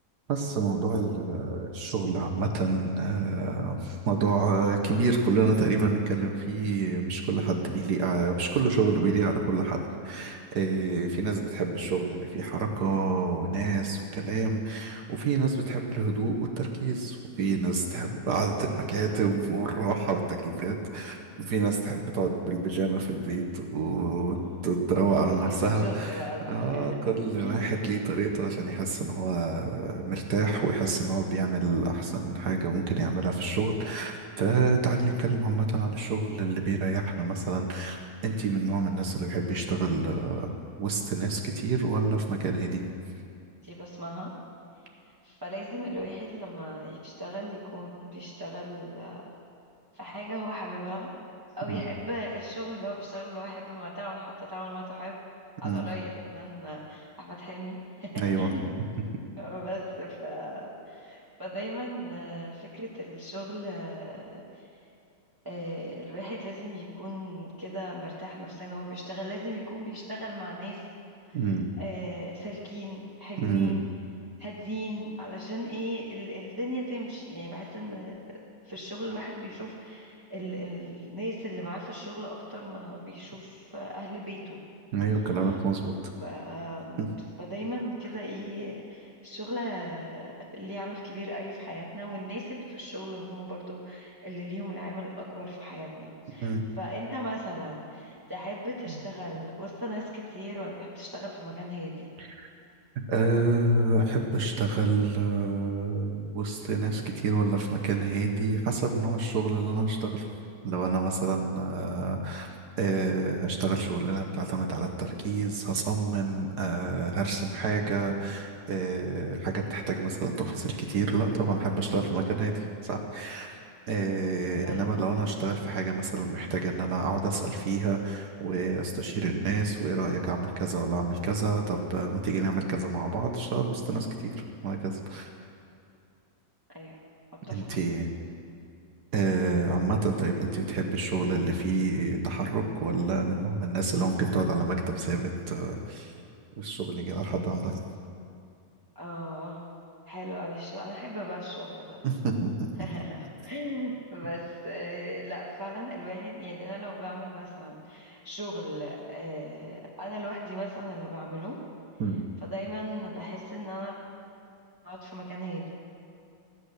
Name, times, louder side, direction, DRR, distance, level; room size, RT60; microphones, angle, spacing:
voice 1, 0.3-24.4 24.6-42.8 51.7-51.8 55.6-55.8 58.2-58.5 71.3-71.7 73.4-73.8 84.9-85.9 87.0-87.1 96.4-96.7 98.9-99.0 99.3-99.5 102.2-102.5 103.1-110.3 110.6-123.6 123.9-135.3 137.5-138.1 139.1-146.1 146.6-147.8 152.0-152.7 162.0-162.2, right 4 dB, 65° right, 2 dB, 1.5 m, -28 dB
voice 2, 25.1-26.9 27.4-27.7 43.6-44.3 44.9-49.2 49.9-51.1 51.5-55.2 55.6-58.9 59.4-64.8 65.4-70.9 71.3-71.4 71.8-73.8 74.4-78.4 78.6-84.6 85.2-85.5 86.2-87.1 87.4-102.1 124.4-124.9 136.7-137.0 137.5-137.7 148.9-149.6 150.1-152.0 152.8-161.6 162.4-164.0 164.8-165.7, equal, 15° right, -6 dB, 1.2 m, -37 dB
14.5 x 8.1 x 6.5 m, 2.5 s
omnidirectional pair, 1.9 m